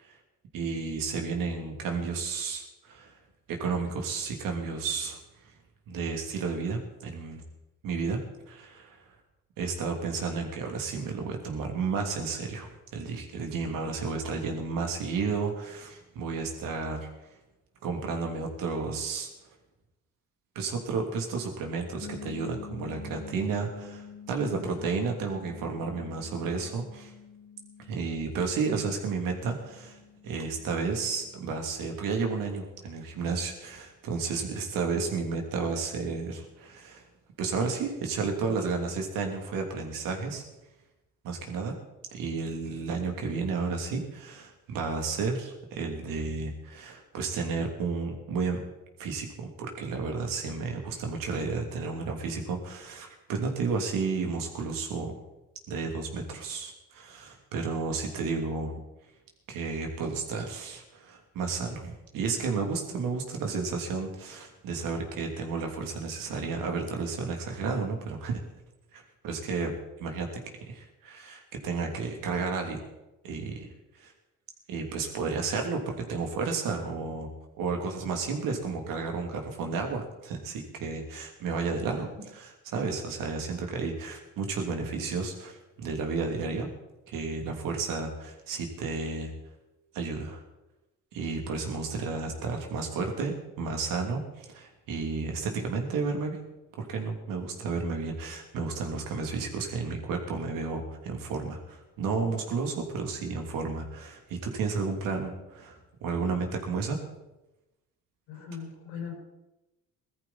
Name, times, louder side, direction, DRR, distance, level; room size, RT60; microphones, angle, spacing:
voice 1, 0.5-3.1 3.5-5.2 5.4-5.5 5.9-7.4 7.8-8.2 8.5-9.0 9.6-17.1 17.8-19.3 20.5-27.1 27.9-30.0 30.2-37.0 37.4-40.4 41.2-41.7 42.1-48.6 49.0-55.1 55.7-58.7 59.5-68.4 68.9-72.8 73.2-73.7 74.0-74.1 74.7-77.3 77.6-82.1 82.7-86.7 87.1-89.3 89.9-90.4 91.1-96.4 96.8-107.0, right 4 dB, 70° right, 3 dB, 3.0 m, -32 dB
sound 1, 22.0-31.7, left 7 dB, 55° left, 1.6 m, -48 dB
voice 2, 24.5-24.8 81.9-82.2 91.9-92.3 108.3-109.1, left 6 dB, 85° left, 1 dB, 5.6 m, -41 dB
17.5 x 14.0 x 4.3 m, 1.0 s
supercardioid pair, 65°, 35 cm